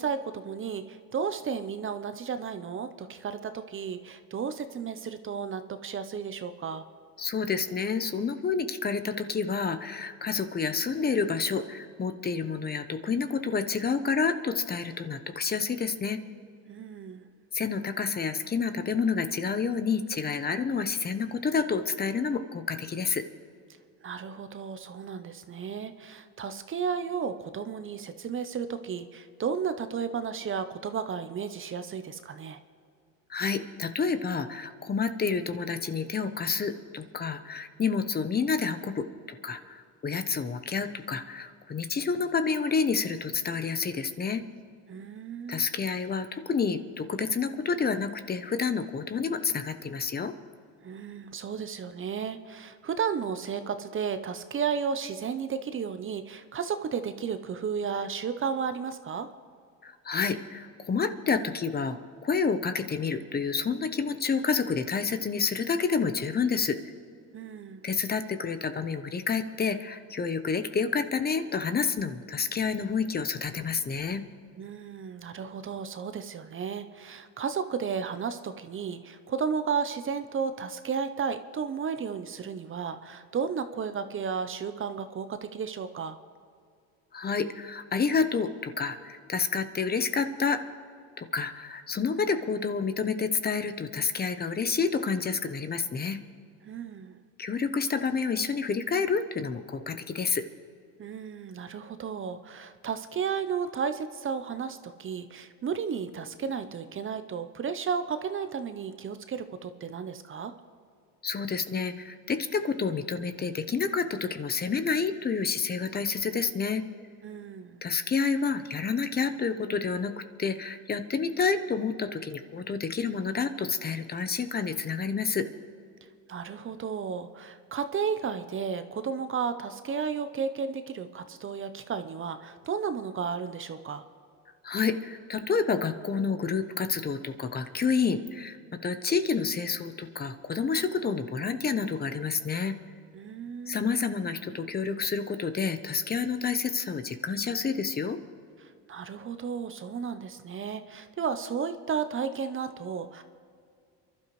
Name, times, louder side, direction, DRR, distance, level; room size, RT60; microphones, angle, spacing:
voice 1, 0.0-6.9 16.7-17.3 24.0-32.6 44.9-45.7 50.8-59.3 67.3-67.8 74.6-86.2 96.6-97.2 101.0-110.5 117.2-117.8 126.3-134.1 143.1-143.9 148.9-153.2, right 6 dB, 35° right, 10 dB, 0.8 m, -33 dB
voice 2, 7.2-16.2 17.5-23.2 33.3-44.4 45.5-50.3 59.8-62.0 62.2-66.9 67.8-74.2 87.1-90.6 91.2-96.2 97.4-100.4 111.2-116.8 117.8-120.1 120.4-125.5 134.6-142.8 143.7-148.2, left 5 dB, 25° left, 10 dB, 0.8 m, -29 dB
28.5 x 12.0 x 3.2 m, 2.3 s
cardioid pair, 105°, 36 cm